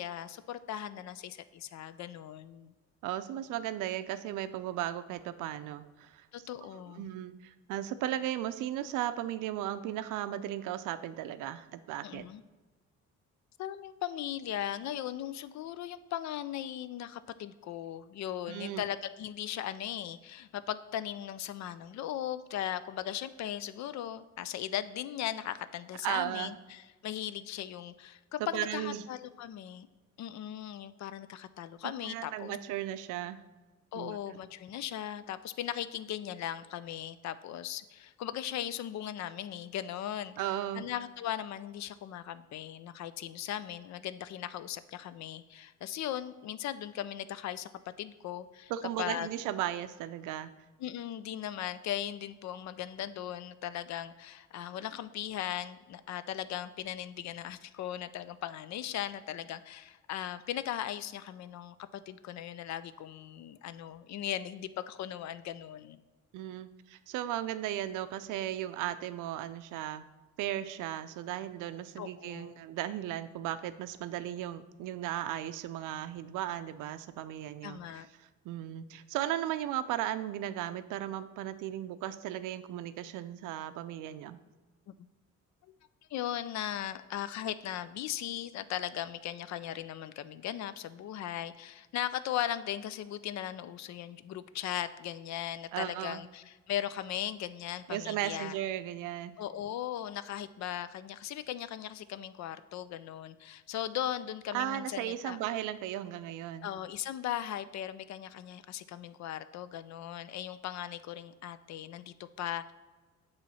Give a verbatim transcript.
ah, suportahan na lang sa isa't isa, gano'n. Oo, so mas maganda 'yan kasi may pagbabago kahit papaano. So Totoo. mm, ah, sa palagay mo sino sa pamilya mo ang pinakamadaling kausapin talaga at bakit? Mm. Sa'ming pamilya ngayon yung siguro yung panganay na kapatid ko, yun. Yun Hmm. talagang hindi siya ano, eh, mapagtanim ng sama ng loob kaya kumbaga siyempre siguro, ah, sa edad din niya nakakatanda sa'min, Oo. mahilig siya yung So kapag parang nagkakatalo kami mm, yung parang nagkakatalo so kami parang tapos nag-mature na siya? Oo, Kumbaga. mature na siya tapos pinakikinggan niya lang kami tapos kumbaga siya yung sumbungan namin, eh, gano'n. Ang Oo. nakakatuwa naman hindi siya kumakampi na kahit sino sa'min, maganda kinakausap niya kami. Tas yun, minsan dun kami nagkakaayos sa kapatid ko So kumbaga kapag hindi siya bias talaga? Mm, hindi naman. Kaya yun din po ang maganda dun na talagang, ah, walang kampihan na, ah, talagang pinanindigan ng ate ko na talagang panganay siya na talagang, ah, pinag-aayos niya kami nung kapatid ko na yun na lagi kong ano, yun nga hindi pagkakaunawaan, gano'n. Hmm. So maganda 'yan 'no, kasi yung ate mo ano siya, pair siya. So dahil dun mas Oo. nagiging dahilan kung bakit mas madali yung yung naaayos yung mga hidwaan 'di ba, sa pamilya niyo. Tama. Hmm. So ano naman yung mga paraan mong ginagamit para mapanatiling bukas talaga yung komunikasyon sa pamilya niyo? Mm. Yun na, ah, kahit na busy na talagang may kanya-kanya rin naman kaming ganap sa buhay, nakakatuwa lang din kasi buti na lang nauso yan group chat, ganyan. Na talagang Oo. meron kaming ganyan Yung sa pamilya. Messenger, ganyan? Oo, na kahit ba kanya kasi may kanya-kanya kasi kaming kwarto, gano'n. So dun, dun kami Ah, nasa minsan isang nag-a bahay lang kayo hanggang ngayon? Oo, isang bahay pero may kanya-kanya kasi kaming kwarto, gano'n. Eh, yung panganay ko ring ate nandito pa.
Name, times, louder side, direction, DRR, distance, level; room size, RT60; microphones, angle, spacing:
voice 1, 0.0-2.7 6.3-7.1 12.0-12.4 13.6-29.9 30.2-32.6 33.9-40.3 40.7-47.7 48.0-48.7 49.0-49.3 50.8-66.0 72.0-72.6 77.6-78.1 86.1-98.5 99.4-105.4 106.6-112.7, left 11 dB, 65° left, 14 dB, 0.4 m, -38 dB
voice 2, 3.0-6.3 6.7-12.3 18.5-18.9 26.0-26.5 28.5-29.0 31.8-33.4 33.9-34.2 40.4-40.8 48.7-50.5 66.3-70.0 70.4-84.4 95.7-96.2 97.9-99.3 104.5-106.7, right 12 dB, 90° right, 13 dB, 0.5 m, -36 dB
7.4 x 3.1 x 5.5 m, 1.2 s
cardioid pair, 90°, 30 cm